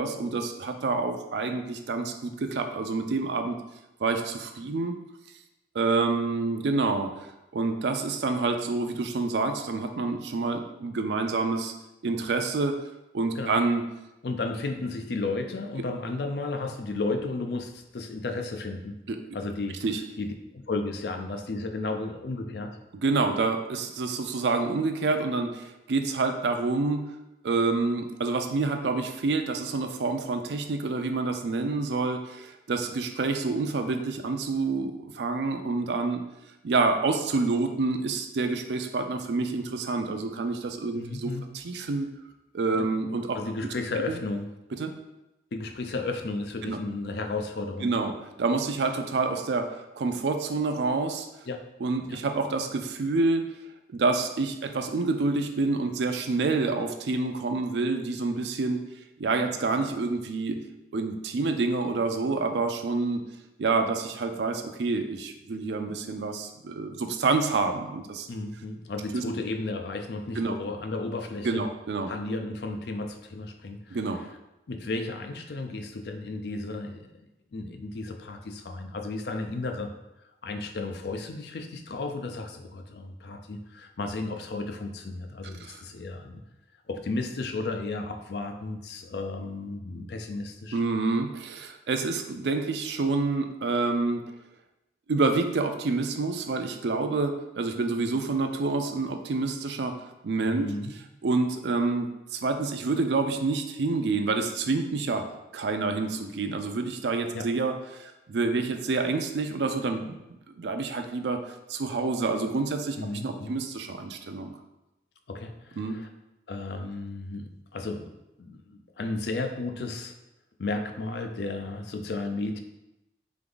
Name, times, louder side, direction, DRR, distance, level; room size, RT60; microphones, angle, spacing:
voice 1, 0.0-3.6 4.0-5.0 5.7-7.1 7.5-11.7 12.0-12.8 13.1-13.8 19.1-19.2 19.8-20.0 23.0-27.1 27.4-36.2 36.6-42.1 42.5-43.4 43.6-43.7 44.1-44.2 44.8-44.9 46.6-46.8 47.8-48.1 48.4-51.3 51.8-53.5 53.9-58.8 59.2-60.6 60.9-63.2 63.6-68.3 69.1-69.2 70.4-70.5 71.4-72.1 73.9-74.2 85.6-85.8 90.7-94.2 95.1-99.9 100.2-100.7 101.2-105.3 105.5-110.2 110.6-111.4 111.7-113.0 113.2-114.5 115.8-116.0, right 3 dB, 75° right, 6 dB, 0.4 m, -27 dB
voice 2, 14.2-19.0 19.3-19.8 20.2-22.8 41.0-41.5 42.7-42.9 43.3-44.5 45.5-47.9 51.5-51.6 52.1-52.2 68.3-71.7 72.1-74.3 74.7-77.1 77.5-79.9 80.4-86.4 86.9-90.8 100.5-100.9 107.3-107.5 113.0-113.6 115.3-116.1 116.5-118.1 118.4-120.1 120.6-122.6, left 3 dB, 70° left, 5 dB, 0.5 m, -33 dB
3.6 x 3.4 x 3.7 m, 0.94 s
head